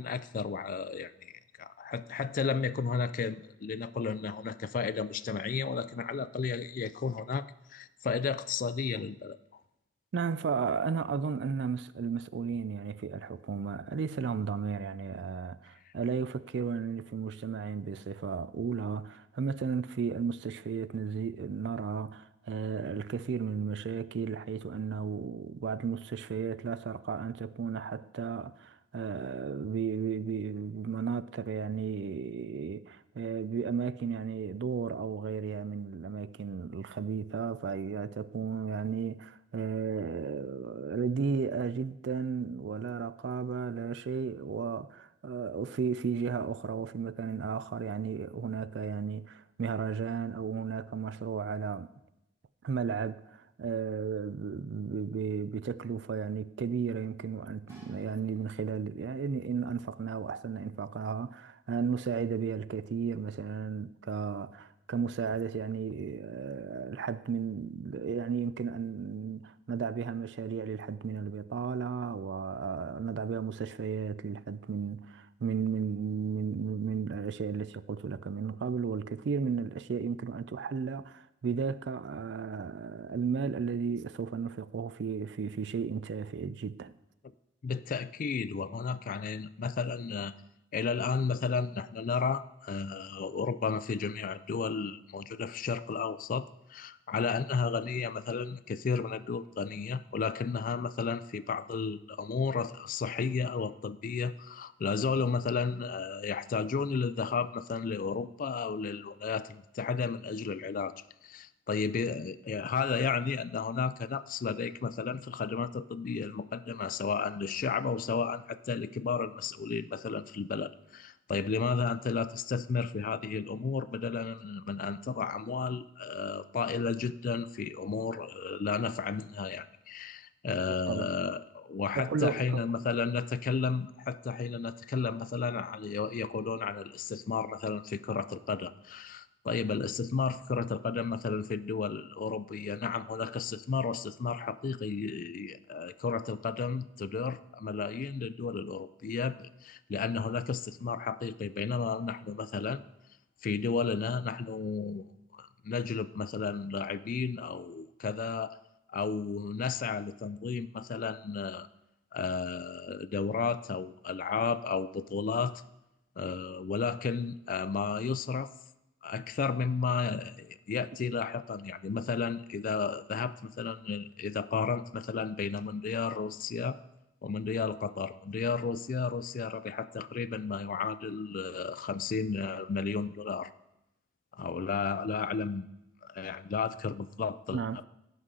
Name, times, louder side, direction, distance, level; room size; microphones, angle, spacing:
voice 1, 0.0-1.3 1.6-9.4 87.6-90.4 90.7-111.0 111.2-152.8 153.4-155.1 155.3-158.6 158.9-161.7 162.1-165.6 166.2-168.5 169.0-176.8 177.2-183.5 184.3-185.7 186.1-187.8, left 5 dB, 45° left, 0.3 m, -33 dB
voice 2, 10.1-51.9 52.6-86.9 130.9-131.1 132.0-132.6 187.5-187.8, right 6 dB, 65° right, 0.4 m, -34 dB
sound 1, 57.7-59.0 59.7-59.8, equal, 15° right, 4.3 m, -58 dB
15.5 x 6.3 x 3.7 m
head